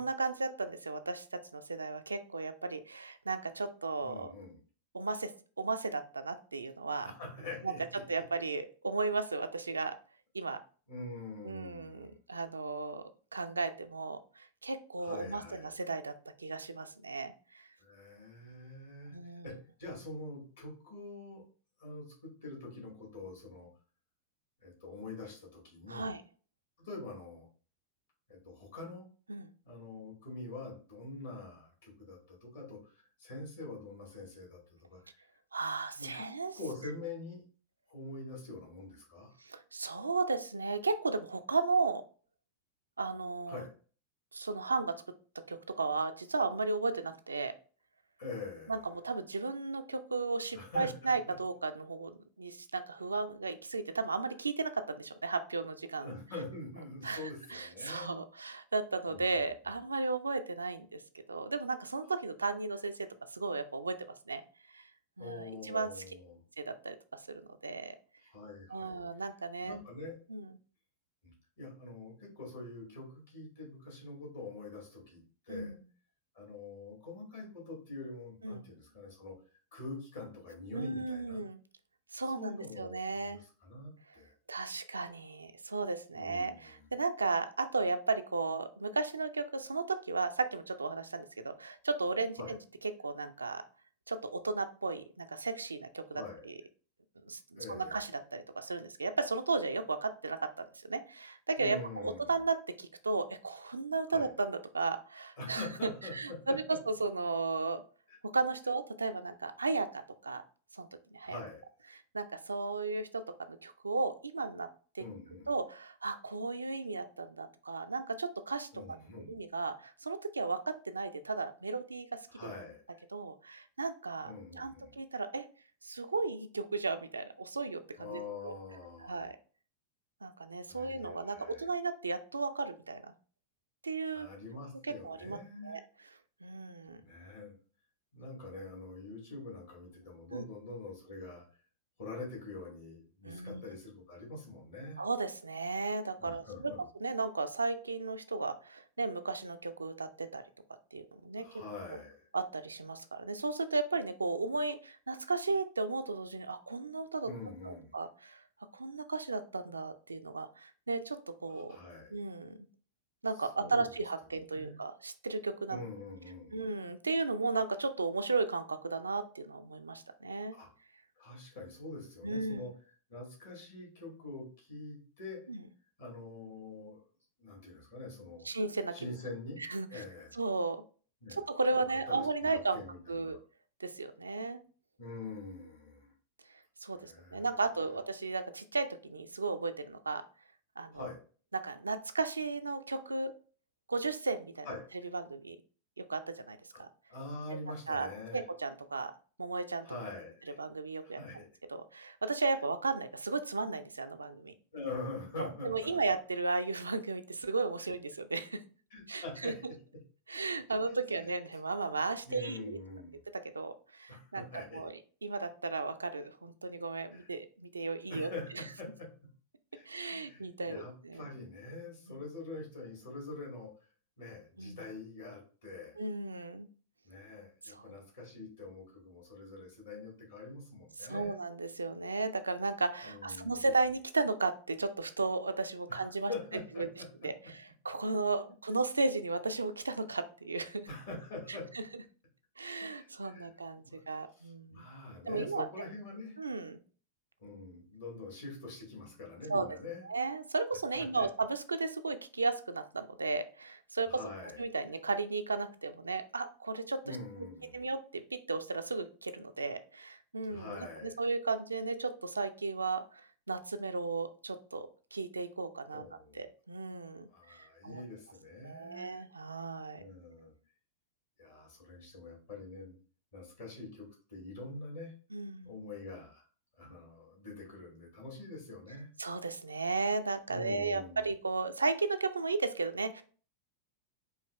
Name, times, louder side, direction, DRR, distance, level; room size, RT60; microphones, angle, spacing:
voice 1, 0.0-4.3 4.9-5.3 5.6-7.1 7.6-7.7 8.1-10.0 10.3-10.6 11.4-13.0 13.3-16.1 16.4-17.7 19.1-19.6 25.9-26.2 29.3-29.5 35.5-36.5 39.4-42.0 43.0-43.6 44.3-45.0 45.5-47.5 48.7-56.1 57.0-61.0 61.3-64.4 64.7-64.9 65.2-65.9 66.6-68.0 68.7-69.8 70.3-70.5 75.5-75.8 78.4-78.6 80.7-81.6 82.1-83.4 84.5-92.6 93.0-93.6 94.1-96.6 97.3-105.7 106.1-107.8 108.3-110.4 110.7-110.9 111.1-111.4 111.9-114.7 114.9-115.0 115.5-119.0 119.3-122.5 123.1-125.5 125.8-128.5 129.0-129.4 130.2-133.0 133.8-134.3 134.8-135.4 135.6-135.8 136.4-137.0 140.3-140.4 143.2-143.6 145.0-146.7 147.0-150.4 150.9-151.5 152.3-157.3 157.6-158.4 158.7-161.8 162.1-162.6 163.2-165.8 166.5-170.6 172.2-172.6 175.5-175.6 178.5-179.0 179.6-180.0 180.3-180.8 181.3-182.8 183.1-183.4 183.8-184.6 186.8-190.2 190.8-191.1 191.5-193.3 193.9-194.7 195.1-195.6 196.0-196.9 197.9-199.1 199.4-199.9 200.6-201.2 201.7-204.5 205.4-208.6 209.1-209.5 210.3-212.8 213.3-214.4 214.7-214.9 215.2-218.3 218.5-218.6 219.9-221.2 222.1-222.2 224.6-224.8 226.0-226.7 227.6-227.9 231.0-236.3 236.8-236.9 237.2-240.9 241.7-241.8 242.6-244.8 245.3-245.7 246.4-246.8 249.5-249.8 250.0-254.2 254.6-257.5 257.7-266.1 266.3-268.0 268.6-270.0 275.3-275.7 279.2-283.2, right 3 dB, 80° right, 10 dB, 0.3 m, -35 dB
voice 2, 4.0-4.6 7.0-8.0 10.9-12.1 15.0-15.7 17.8-19.2 19.4-19.5 19.8-21.4 21.8-23.7 24.6-26.1 26.8-27.5 28.3-29.0 29.6-34.6 34.9-35.2 36.0-36.2 36.5-37.4 37.9-39.3 43.5-43.7 48.2-48.7 50.5-51.3 56.0-58.1 59.1-59.5 65.2-66.4 68.2-69.0 69.6-70.2 71.2-75.7 76.3-79.4 79.7-81.4 82.3-84.3 86.1-86.8 92.4-92.6 96.1-96.5 97.6-98.0 101.6-102.4 104.1-104.3 105.4-106.8 108.1-108.2 111.2-111.6 115.0-115.5 118.7-119.3 122.3-123.0 124.2-124.9 128.0-129.3 130.7-131.6 134.1-135.8 137.0-137.6 138.1-141.4 142.0-145.0 146.2-146.8 151.4-152.3 157.2-157.9 161.7-162.1 163.6-163.8 164.5-164.8 165.7-166.6 170.5-170.7 171.2-172.7 173.1-175.4 176.0-177.1 177.4-178.5 178.9-179.6 179.9-180.4 181.2-181.4 181.7-183.4 185.0-186.1 186.9-187.5 190.9-191.2 194.7-194.9 196.7-196.8 197.1-198.4 199.8-200.6 201.0-201.5 204.7-206.0 208.9-209.7 211.1-211.3 212.3-213.2 214.1-214.9 217.1-217.3 218.1-219.1 219.7-223.7 224.2-226.0 227.0-231.4 233.0-233.7 235.9-237.1 240.9-241.7 243.0-243.5 243.8-244.0 244.4-246.4 247.4-250.0 250.9-251.3 254.1-254.6 257.0-257.8 260.5-261.2 265.9-266.5 267.3-269.2 270.0-270.5 271.4-273.0 273.3-275.1 275.6-276.4 276.8-279.1 280.5-281.3, left 3 dB, 60° left, -2 dB, 2.1 m, -45 dB
4.7 x 2.7 x 3.1 m, 0.39 s
figure-of-eight pair, 90°, 0 cm